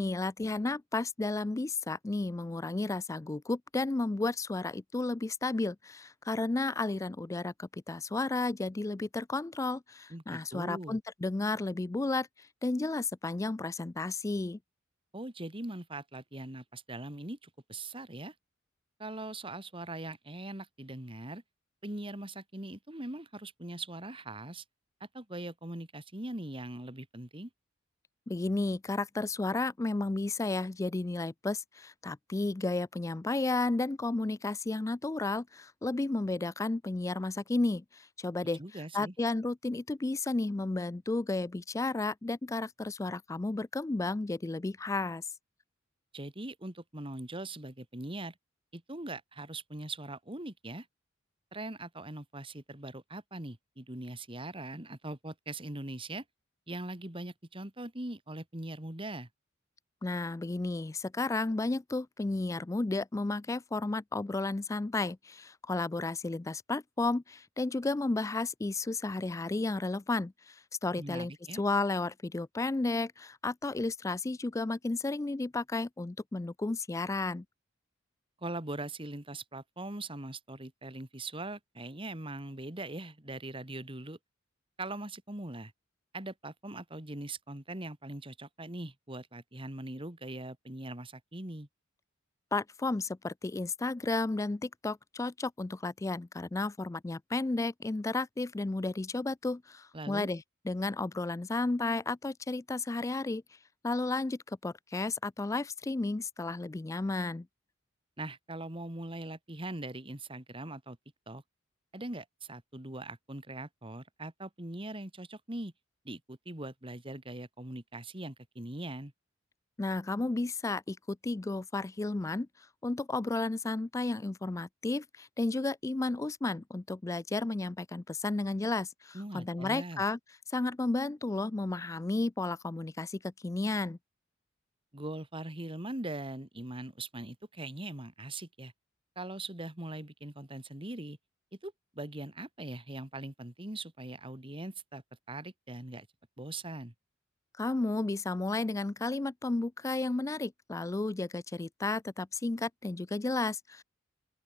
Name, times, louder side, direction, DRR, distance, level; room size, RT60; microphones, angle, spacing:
voice 1, 0.0-14.6 28.3-38.6 38.9-45.2 60.0-77.4 92.5-103.4 103.8-107.5 119.8-122.5 122.8-130.2 130.5-134.0 147.6-153.8, left 2 dB, 15° left, 0.3 m, -33 dB
voice 2, 10.1-11.0 15.1-18.3 19.0-21.4 21.8-24.6 25.0-27.5 38.6-39.1 46.1-48.3 48.7-50.9 51.5-56.2 56.7-59.3 70.9-71.6 78.4-84.2 84.8-85.7 86.1-91.7 99.9-100.3 108.2-111.0 111.3-111.4 111.9-115.7 116.0-119.1 129.1-130.0 134.9-138.7 139.2-141.2 141.6-146.1 146.4-146.9, right 2 dB, 25° right, 2.6 m, -41 dB
open air
head